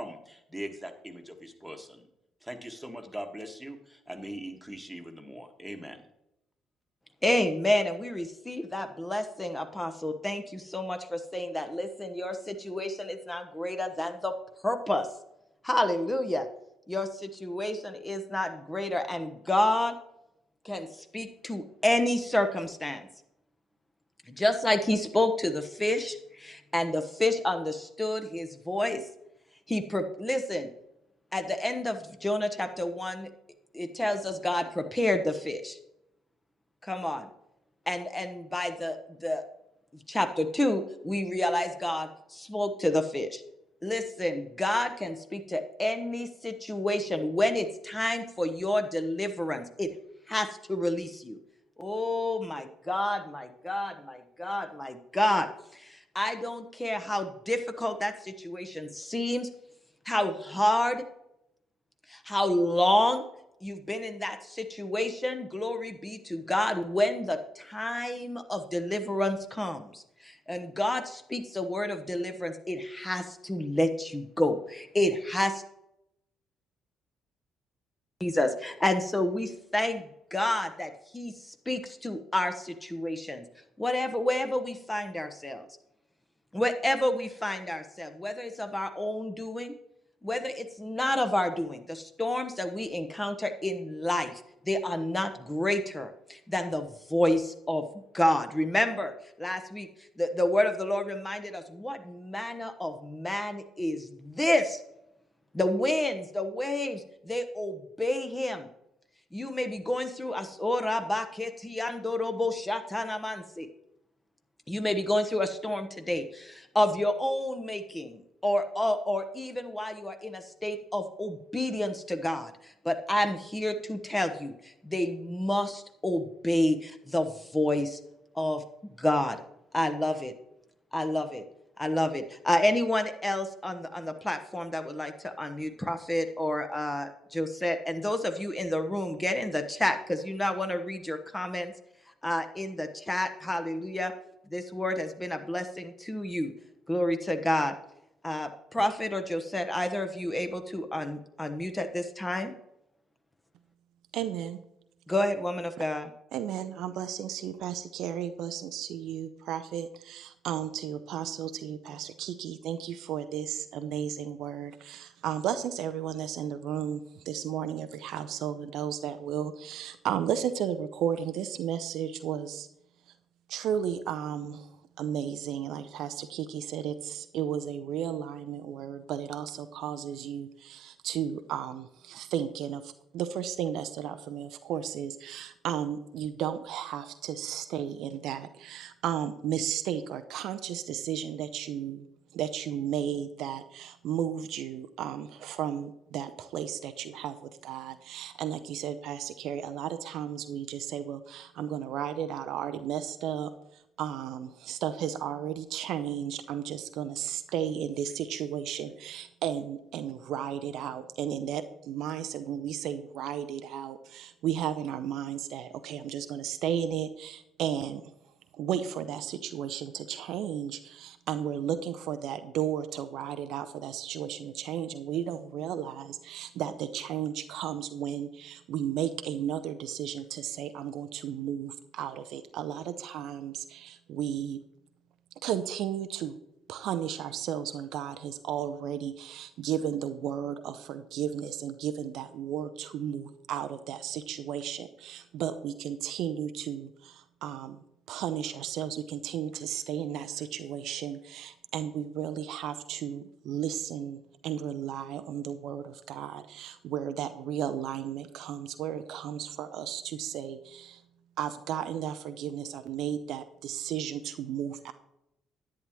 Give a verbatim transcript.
the exact image of his person. Thank you so much. God bless you, and may he increase you even the more. Amen. Amen. And we receive that blessing, Apostle. Thank you so much for saying that. Listen, your situation is not greater than the purpose. Hallelujah. Your situation is not greater, and God can speak to any circumstance. Just like he spoke to the fish, and the fish understood his voice. He pre- listen, at the end of Jonah chapter one, it tells us God prepared the fish. Come on. And and by the, the chapter two, we realize God spoke to the fish. Listen, God can speak to any situation. When it's time for your deliverance, it has to release you. Oh my God, my God, my God, my God. I don't care how difficult that situation seems, how hard, how long you've been in that situation. Glory be to God. When the time of deliverance comes and God speaks a word of deliverance, it has to let you go. It has to. Jesus. And so we thank God that he speaks to our situations, whatever, wherever we find ourselves, wherever we find ourselves, whether it's of our own doing, whether it's not of our doing. The storms that we encounter in life, they are not greater than the voice of God. Remember, last week, the, the word of the Lord reminded us, what manner of man is this? The winds, the waves, they obey him. You may be going through a you may be going through a storm today of your own making, or, or, or even while you are in a state of obedience to God. But I'm here to tell you, they must obey the voice of God. I love it. I love it. I love it. Uh, anyone else on the on the platform that would like to unmute, Prophet or uh, Josette? And those of you in the room, get in the chat, because you now want to read your comments uh, in the chat. Hallelujah. This word has been a blessing to you. Glory to God. Uh, Prophet or Josette, either of you able to un- unmute at this time? Amen. Go ahead, woman of God. Amen. Um, blessings to you, Pastor Carrie. Blessings to you, Prophet. Um, to you, Apostle, to you, Pastor Kiki. Thank you for this amazing word. Um, blessings to everyone that's in the room this morning, every household, and those that will um, listen to the recording. This message was truly um, amazing. Like Pastor Kiki said, it's it was a realignment word, but it also causes you to um, think. And of the first thing that stood out for me, of course, is um, you don't have to stay in that um, mistake or conscious decision that you that you made that moved you um, from that place that you have with God. And like you said, Pastor Carrie, a lot of times we just say, well, I'm going to ride it out. I already messed up. Um, stuff has already changed. I'm just going to stay in this situation and and ride it out. And in that mindset, when we say ride it out, we have in our minds that, okay, I'm just going to stay in it and wait for that situation to change. And we're looking for that door to ride it out, for that situation to change. And we don't realize that the change comes when we make another decision to say, I'm going to move out of it. A lot of times we continue to punish ourselves when God has already given the word of forgiveness and given that word to move out of that situation. But we continue to um, punish ourselves. We continue to stay in that situation, and we really have to listen and rely on the word of God, where that realignment comes, where it comes for us to say, I've gotten that forgiveness. I've made that decision to move out.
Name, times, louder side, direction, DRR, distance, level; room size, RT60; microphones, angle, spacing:
voice 1, 0.0-2.1 2.4-6.0, equal, 5° right, 4 dB, 1.6 m, -41 dB
voice 2, 7.2-14.4 14.6-15.1 15.6-16.5 16.9-19.9 20.6-23.1 24.3-29.0 29.7-30.7 31.3-33.3 33.7-35.8 36.8-37.3 37.9-39.4 40.1-43.4 43.8-49.9 50.3-51.4 51.8-59.5 60.1-61.1 62.1-63.2 63.6-75.6 78.2-80.0 80.3-81.4 81.7-83.4 83.8-85.6 86.5-89.7 90.2-94.4 94.7-97.8 98.1-99.9 100.2-104.8 105.5-108.7 109.3-113.7 114.7-128.0 128.3-128.6 129.0-129.4 129.7-130.3 130.9-131.4 131.8-141.7 142.2-144.1 144.5-146.5 146.9-147.7 148.2-152.5 155.1-156.1, left 1 dB, 15° left, 7 dB, 1.0 m, -29 dB
voice 3, 154.1-154.6 156.3-172.7 173.5-192.1 192.3-218.0 218.5-234.6 235.4-236.4 236.7-261.0 261.4-264.9, right 9 dB, 60° right, 11 dB, 0.5 m, -34 dB
10.5 x 9.6 x 3.0 m, 0.82 s
figure-of-eight pair, 45°, 0 cm